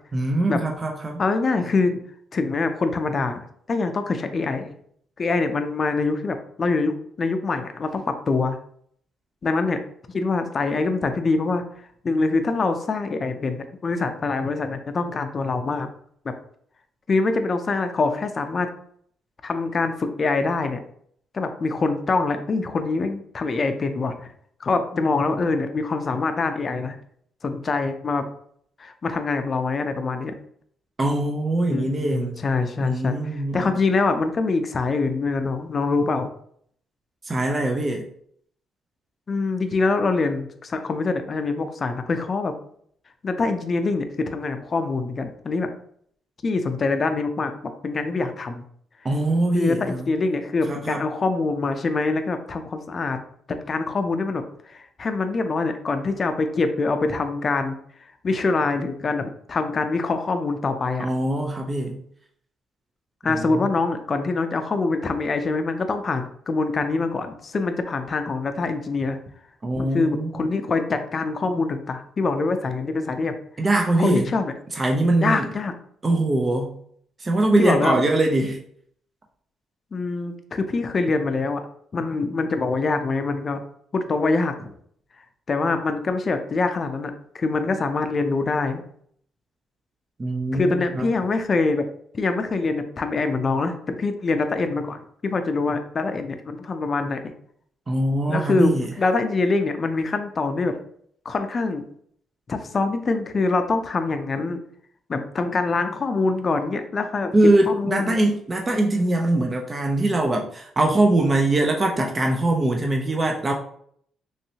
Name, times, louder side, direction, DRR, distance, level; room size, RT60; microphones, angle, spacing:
voice 1, 0.1-1.2 31.0-32.3 32.8-33.8 37.2-38.1 49.0-50.1 50.7-51.0 61.0-62.0 63.3-63.7 69.6-70.3 73.6-74.3 74.7-75.5 76.0-76.7 77.2-78.6 90.2-91.1 97.9-98.9 107.3-113.5, right 2 dB, 30° right, 1 dB, 0.4 m, -22 dB
voice 2, 1.2-2.0 2.3-4.7 5.2-8.6 9.4-9.8 10.1-11.6 12.0-15.9 17.1-18.7 19.4-20.8 21.3-24.3 24.6-27.0 27.4-28.2 28.8-30.3 31.7-36.3 39.3-42.5 43.2-45.7 46.4-47.5 47.8-48.6 49.5-53.2 53.5-57.8 58.2-61.1 63.2-69.2 69.7-73.4 74.0-74.5 75.2-75.7 77.6-78.0 79.9-81.6 81.9-83.6 83.9-84.7 85.5-88.8 90.5-91.9 92.1-97.3 98.3-100.8 101.3-101.8 102.5-104.6 105.1-107.3 107.7-108.2, left 3 dB, 40° left, 8 dB, 0.4 m, -24 dB
3.1 x 2.7 x 2.7 m, 0.65 s
cardioid pair, 90°, 0 cm